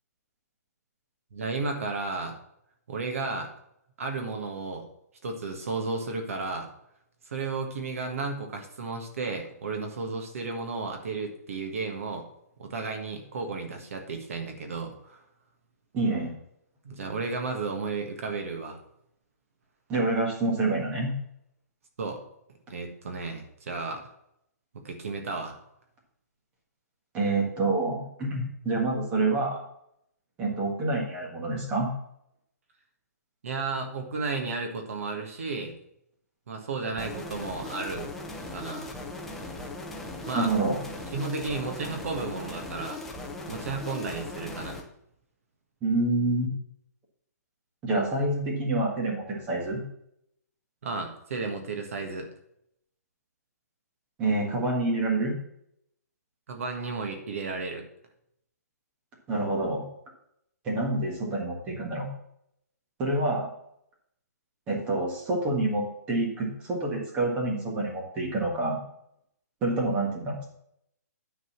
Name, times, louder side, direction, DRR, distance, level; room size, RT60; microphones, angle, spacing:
voice 1, 1.3-2.4 2.9-3.5 4.0-4.9 5.2-6.7 7.3-12.2 12.6-15.2 16.8-18.8 22.0-22.2 22.7-24.0 24.7-25.6 33.4-35.7 36.5-38.1 38.5-38.9 40.3-40.5 41.1-43.0 43.5-44.8 50.8-52.3 56.5-57.8, right 3 dB, 55° right, 3 dB, 1.5 m, -33 dB
voice 2, 15.9-16.3 19.9-21.1 27.1-29.6 30.4-31.9 40.3-40.8 45.8-46.5 47.8-49.8 54.2-55.3 59.3-59.9 60.6-62.1 63.0-63.5 64.7-68.8 69.6-70.5, right 2 dB, 15° right, -1 dB, 1.5 m, -27 dB
sound 1, 37.0-44.8, left 2 dB, 5° left, 0.6 m, -38 dB
9.6 x 4.1 x 7.1 m, 0.75 s
hypercardioid pair, 170°, 9 cm